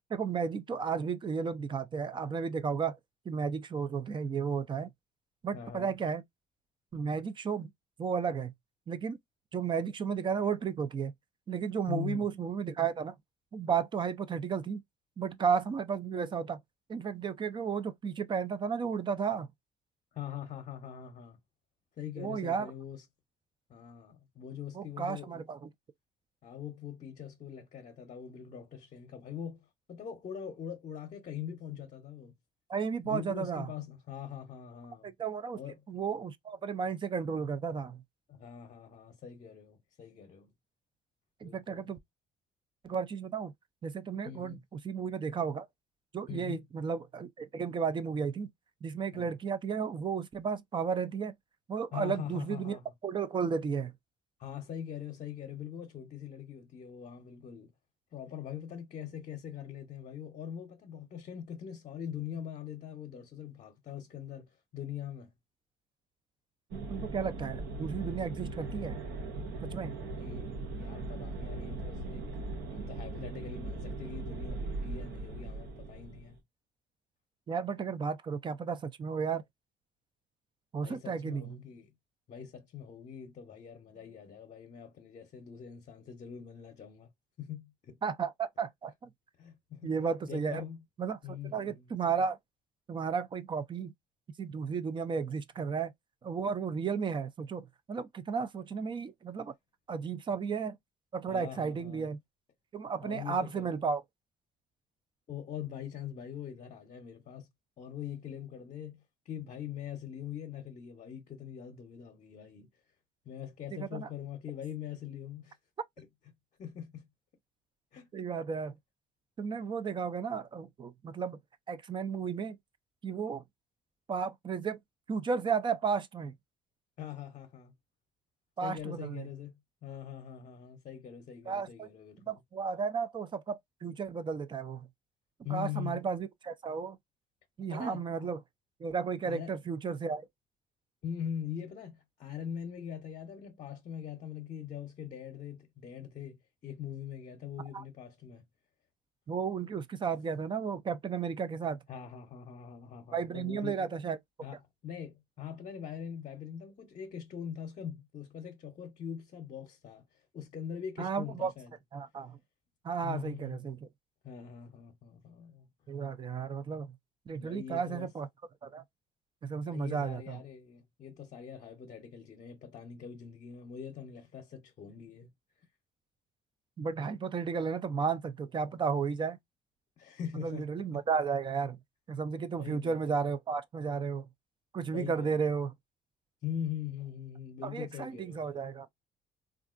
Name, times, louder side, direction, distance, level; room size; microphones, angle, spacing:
voice 1, 0.1-3.0 3.3-4.9 5.4-6.2 6.9-7.7 8.0-8.5 8.9-9.2 9.5-11.1 11.5-13.2 13.5-14.8 15.2-16.6 16.9-19.5 22.2-22.7 24.7-25.7 32.7-33.7 35.0-35.6 35.9-38.0 41.4-42.0 42.8-43.5 43.8-44.6 44.8-45.7 46.1-48.5 48.8-51.3 51.7-53.9 66.7-69.0 69.6-70.0 77.5-79.4 80.7-81.6 88.0-89.1 89.8-90.6 91.0-91.2 91.5-92.4 92.9-93.9 94.4-95.9 96.2-99.5 99.9-100.8 101.1-102.2 102.7-104.0 113.7-114.1 118.1-118.7 119.4-121.4 121.7-122.6 123.0-123.4 124.1-124.8 125.1-126.3 128.6-129.3 131.5-131.9 132.3-134.9 135.5-137.0 137.6-138.4 138.8-140.3 147.7-147.8 149.3-151.8 153.1-154.2 161.0-161.5 161.9-162.4 162.8-163.8 165.9-167.0 167.3-168.3 168.6-168.8 169.4-170.4 176.8-179.4 180.3-181.8 182.1-184.3 184.7-185.7 187.6-188.9, right 6 dB, 30° right, 0.4 m, -33 dB
voice 2, 5.5-5.9 11.9-12.3 20.1-21.4 22.0-23.0 23.7-25.4 26.4-32.3 33.0-35.1 35.5-35.8 38.3-40.5 41.4-41.9 44.3-44.6 46.3-46.6 49.1-49.4 51.9-52.8 54.4-57.7 58.1-65.3 70.0-72.3 72.7-76.4 80.8-81.9 82.3-87.1 87.4-88.0 89.4-90.8 91.2-91.9 101.3-102.1 103.0-103.8 105.3-107.5 107.8-112.7 113.3-115.6 116.0-116.1 116.6-117.0 117.9-118.1 127.0-127.7 128.6-132.3 135.4-136.0 137.7-138.3 139.2-139.5 141.0-148.4 151.9-153.9 154.4-161.7 163.0-163.6 164.2-165.7 167.3-168.1 169.6-175.3 180.0-181.0 182.6-183.2 184.9-185.5 186.4-188.6, left 9 dB, 45° left, 0.7 m, -42 dB
sound 1, 66.7-76.3, right 2 dB, 75° right, 0.7 m, -39 dB
3.5 x 2.4 x 2.4 m
cardioid pair, 110°, 17 cm